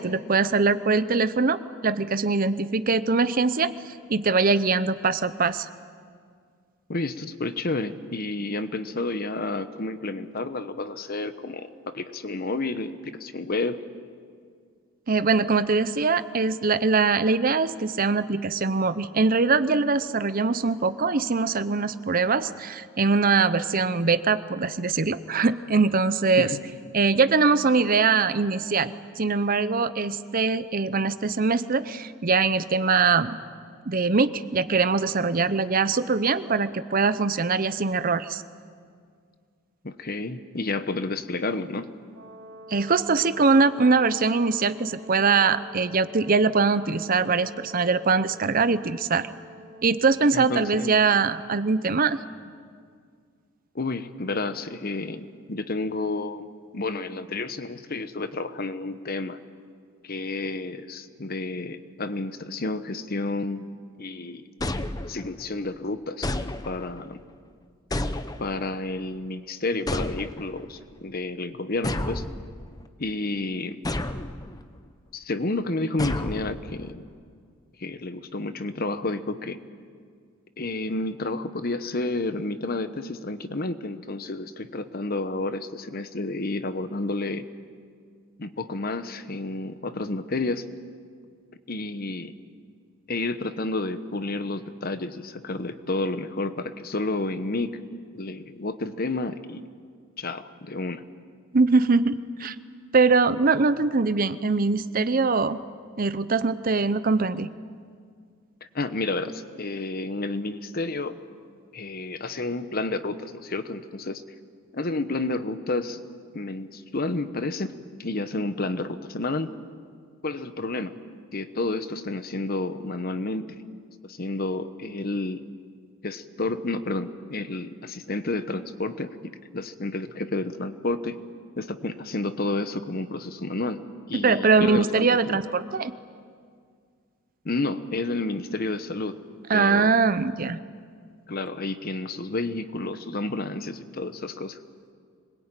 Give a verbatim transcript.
le puedas hablar por el teléfono, la aplicación identifique tu emergencia y te vaya guiando paso a paso. Uy, está súper chévere. ¿Y han pensado ya cómo implementarla? ¿Lo vas a hacer como aplicación móvil, aplicación web? Eh, bueno, como te decía, es la, la, la idea es que sea una aplicación móvil. En realidad ya la desarrollamos un poco, hicimos algunas pruebas en una versión beta, por así decirlo. Entonces, eh, ya tenemos una idea inicial. Sin embargo, este, eh, bueno, este semestre, ya en el tema de M I C, ya queremos desarrollarla ya súper bien para que pueda funcionar ya sin errores. Ok, y ya poder desplegarlo, ¿no? Eh, justo así como una, una versión inicial que se pueda, eh, ya, ya la puedan utilizar varias personas, ya la puedan descargar y utilizar. ¿Y tú has pensado Entonces, tal vez ya algún tema? Uy, verás, eh, yo tengo, bueno, el anterior semestre yo estuve trabajando en un tema que es de administración, gestión y asignación de rutas para... para el ministerio, para vehículos del gobierno, pues. Y según lo que me dijo mi ingeniera, que, que le gustó mucho mi trabajo, dijo que eh, mi trabajo podía ser mi tema de tesis tranquilamente. Entonces estoy tratando ahora este semestre de ir abordándole un poco más en otras materias y e ir tratando de pulir los detalles y sacarle todo lo mejor para que solo en M I C le bote el tema y chao, de una. Pero no, no te entendí bien. ¿El ministerio de rutas no te no comprendí? Ah, mira, verás. Eh, en el ministerio eh, hacen un plan de rutas, ¿no es cierto? Entonces, hacen un plan de rutas mensual, me parece, y hacen un plan de rutas semanal. ¿Cuál es el problema? Que todo esto están haciendo manualmente. Está haciendo el gestor, no, perdón, el asistente de transporte, el asistente del jefe del transporte, está haciendo todo eso como un proceso manual. Y, pero, pero el Ministerio de Transporte. No, es el Ministerio de Salud. Ah, ya. Claro, ahí tienen sus vehículos, sus ambulancias y todas esas cosas.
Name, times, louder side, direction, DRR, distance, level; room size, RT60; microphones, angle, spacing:
voice 1, 0.0-3.7 4.1-5.7 15.1-26.5 26.9-33.4 33.9-38.4 42.7-49.3 49.8-52.2 101.5-102.6 102.9-105.6 106.0-107.5 134.2-135.9 139.5-140.6, right 4 dB, 40° right, 13 dB, 0.7 m, -22 dB
voice 2, 6.9-13.8 26.4-26.6 39.8-41.9 50.3-51.0 53.7-59.4 60.0-63.7 64.0-64.5 65.1-66.3 66.6-67.2 67.9-68.0 68.4-72.2 73.0-73.8 75.1-77.0 77.8-79.6 80.6-87.5 88.4-90.6 91.7-92.3 93.1-97.8 98.1-99.6 100.2-101.1 108.7-111.2 111.7-114.2 114.7-116.0 116.3-117.7 118.0-119.5 120.2-121.0 121.3-123.5 124.0-125.4 126.0-131.2 131.6-133.8 134.1-135.4 137.4-139.2 139.5-139.9 141.3-144.6, left 2 dB, 45° left, 11 dB, 1.0 m, -30 dB
Brass instrument, 42.1-50.1, equal, 55° right, 3.8 m, -47 dB
sound 1, 64.6-65.5 66.2-67.0 67.9-68.8 69.9-70.7 71.8-72.9 73.8-74.6 76.0-76.9, left 1 dB, 15° left, 0.7 m, -31 dB
25.5 x 21.5 x 9.0 m, 2.1 s
head